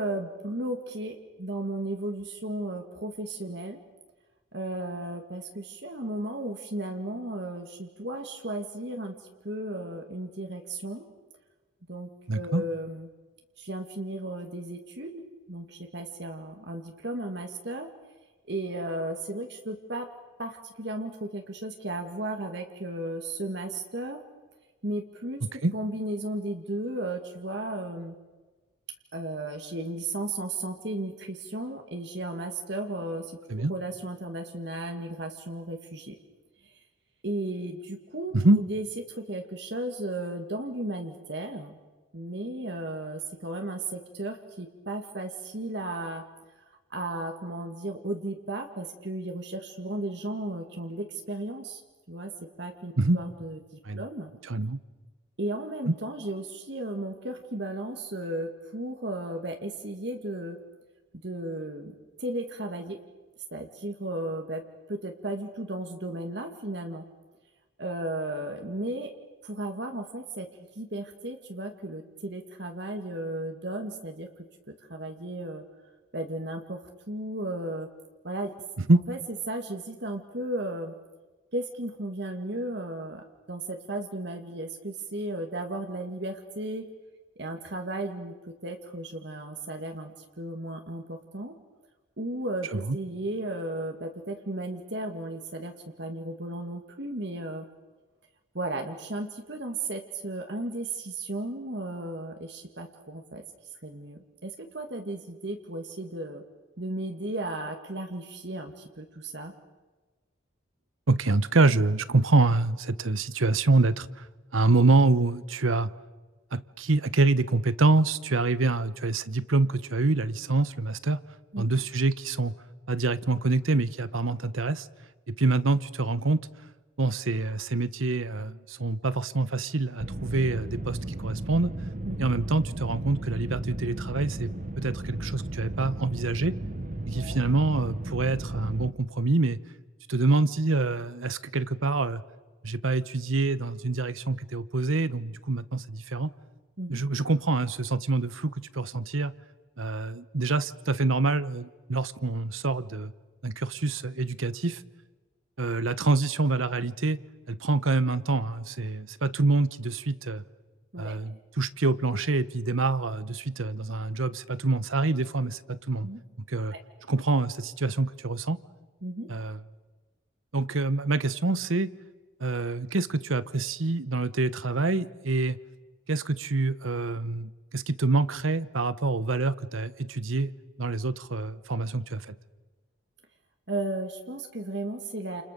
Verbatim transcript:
heu, bloquée dans mon évolution, heu, professionnelle, heu, parce que je suis à un moment où finalement, heu, je dois choisir un petit peu, heu, une direction. Donc, D'accord. hem, je viens de finir, heu, des études, donc j'ai passé un un diplôme, un master et heu, c'est vrai que je veux pas particulièrement trouver quelque chose qui a à voir avec, heu, ce master, mais plus une OK. combinaison des deux, heu, tu vois? Hem, heu, j'ai une licence en santé et nutrition et j'ai un master, heu, c'est Très plutôt bien. relations internationales, migration, réfugiés et du coup, Mmh je mh. voulais essayer de trouver quelque chose, heu, dans l'humanitaire, mais heu, c'est quand même un secteur qui est pas facile à à comment dire? Au départ parce qu'ils recherchent souvent des gens, heu, qui ont de l'expérience, tu vois? C'est pas qu'une Mmh mh. histoire de Ouais, diplôme naturellement. et en même Mmh. temps, j'ai aussi, heu, mon cœur qui balance, heu, pour, heu, bah, essayer de de télétravailler. C'est-à-dire, heu, bah, peut-être pas du tout dans ce domaine-là finalement, heu, mais pour avoir en fait cette liberté, tu vois? Que le télétravail, heu, donne. C'est-à-dire que tu peux travailler, heu, bah, de n'importe où, heu, voilà, c Mmh en mh. fait, c'est ça, j'hésite un peu, heu, qu'est-ce qui me convient le mieux, heu, dans cette phase de ma vie? Est-ce que c'est, heu, d'avoir de la liberté et un travail où peut-être j'aurai un salaire un petit peu moins important? Ou, heu, Je vois. d'essayer, heu, bah, peut-être l'humanitaire? Bon, les salaires sont pas mirobolants non plus, mais heu, voilà, donc je suis un petit peu dans cette, heu, indécision, heu et je sais pas trop en fait ce qui serait le mieux. Est-ce que toi tu as des idées pour essayer de de m'aider à clarifier un petit peu tout ça? OK, en tout cas, je je comprends, hein, cette situation d'être à un moment où tu as acquis acquéri des compétences, tu es arrivé à tu as ces diplômes que tu as eu, la licence, le master, dans Mmh. deux sujets qui sont pas directement connectés, mais qui apparemment t'intéressent et puis maintenant tu te rends compte, bon, ces, heu, ces métiers, heu, sont pas forcément faciles à trouver, heu, des postes qui correspondent et en Mmh. même temps, tu te rends compte que la liberté du télétravail, c'est peut-être quelque chose que tu avais pas envisagé et qui finalement, heu, pourrait être un bon compromis, mais tu te demandes si, heu, est-ce que quelque part, heu, j'ai pas étudié dans une direction qui était opposée, donc du coup maintenant c'est différent. Mmh. Je je comprends, hein, ce sentiment de flou que tu peux ressentir. Heu, déjà, c'est tout à fait normal, heu, lorsqu'on sort de d'un cursus éducatif, heu, la transition vers la réalité, elle prend quand même un temps, hein. C'est c'est pas tout le monde qui de suite, heu Ouais. heu, touche pied au plancher et puis démarre, heu, de suite, heu, dans un job. C'est pas tout le monde. Ça arrive des fois, mais c'est pas tout le monde. Mmh. Donc heu, Ouais. je comprends, heu, cette situation que tu ressens. Mmh mh. Heu, donc heu, ma ma question c'est, heu, qu'est-ce que tu apprécies dans le télétravail et qu'est-ce que tu, hem, qu'est-ce qui te manquerait par rapport aux valeurs que tu as étudiées dans les autres, heu, formations que tu as faites? Heu, je pense que vraiment c'est la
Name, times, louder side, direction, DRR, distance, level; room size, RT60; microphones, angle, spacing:
voice 1, 0.0-3.8 4.5-11.1 11.9-13.1 13.6-15.2 15.5-17.9 18.5-20.1 20.4-24.2 24.8-25.4 25.7-28.1 29.1-33.4 33.7-36.1 36.6-36.7 37.2-41.8 42.1-46.2 46.9-51.8 52.1-52.3 52.6-53.6 53.9-54.3 55.4-60.6 61.2-63.0 63.5-64.6 64.9-67.1 67.8-69.1 69.4-70.5 70.7-74.4 74.9-75.6 76.1-77.9 78.2-78.5 79.1-79.2 79.5-81.0 81.5-86.8 87.4-91.5 92.2-95.7 96.0-97.7 98.5-103.4 103.8-106.4 106.8-109.5 121.5-121.7 132.0-132.3 137.1-137.4 146.8-147.0 160.9-161.1 166.0-166.2 166.7-166.8 169.0-169.3 183.7-185.4, right 1 dB, 60° right, 4 dB, 2.3 m, -35 dB
voice 2, 12.3-12.6 25.6-25.7 33.5-33.7 38.3-38.6 53.0-53.2 53.9-54.0 54.5-54.8 55.9-56.0 78.9-79.0 92.7-93.0 111.1-114.3 114.5-115.9 116.5-121.2 121.6-122.5 122.9-124.9 125.3-126.4 127.0-131.7 132.2-134.5 134.8-136.5 137.1-139.6 140.1-142.2 142.6-146.3 146.9-149.3 149.8-153.1 153.4-154.8 155.6-157.2 157.5-160.4 161.0-166.1 166.5-166.7 167.1-168.6 169.3-169.6 170.5-171.9 172.4-175.6 176.1-180.5 180.8-182.3, right 3 dB, 90° right, 16 dB, 1.1 m, -26 dB
sound 1, 130.0-138.9, right 1 dB, 40° right, 1.0 m, -34 dB
29.5 x 29.0 x 6.8 m, 1.2 s
head